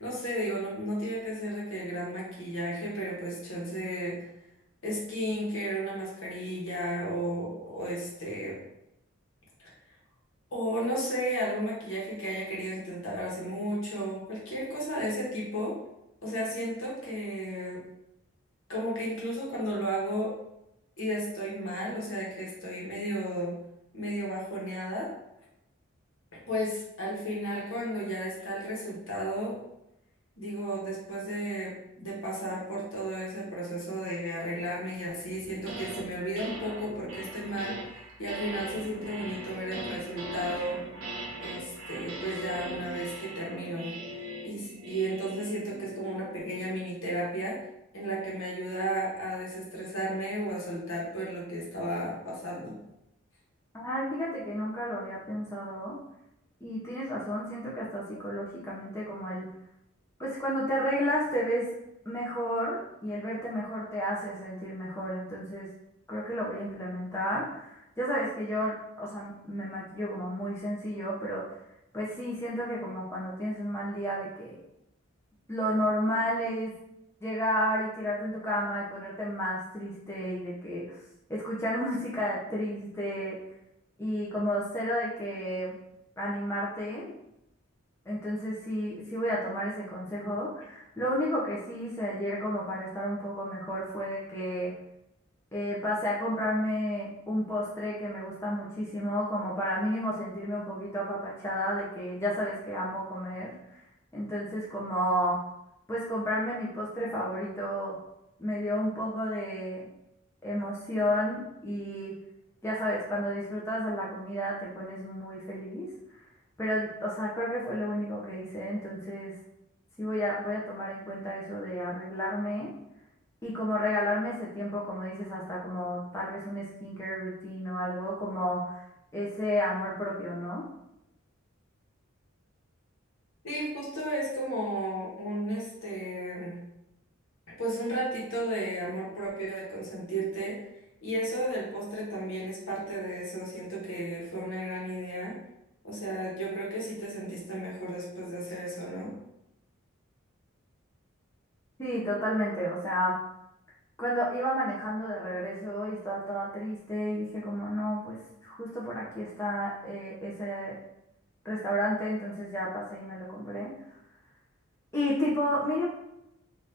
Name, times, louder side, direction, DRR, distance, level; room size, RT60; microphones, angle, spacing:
voice 1, 0.0-4.2 4.8-8.6 9.6-9.7 10.5-15.8 16.2-17.8 18.7-20.3 21.0-23.6 23.9-25.1 26.3-29.5 30.4-31.7 32.0-40.8 41.4-44.0 44.4-47.6 47.9-52.8 90.2-90.4 133.4-136.6 137.5-140.6 141.0-145.4 145.8-149.1, right 1 dB, 70° left, -4 dB, 1.1 m, -34 dB
sound 1, 35.4-36.1 36.4-46.8, right 1 dB, 75° right, 0.7 m, -40 dB
voice 2, 53.7-56.0 56.6-59.5 60.2-61.7 62.1-65.7 66.1-71.4 71.9-74.6 75.5-76.7 77.2-81.0 81.3-83.4 84.0-85.7 86.2-87.1 88.1-94.7 95.5-103.8 104.1-105.4 105.9-108.0 108.4-109.9 110.4-112.2 112.6-115.9 116.6-119.4 120.0-122.7 123.4-128.8 129.1-130.6 151.8-153.2 154.0-160.8 161.4-163.7 164.9-165.9, equal, 10° left, -6 dB, 0.5 m, -32 dB
2.7 x 2.5 x 3.3 m, 0.85 s
head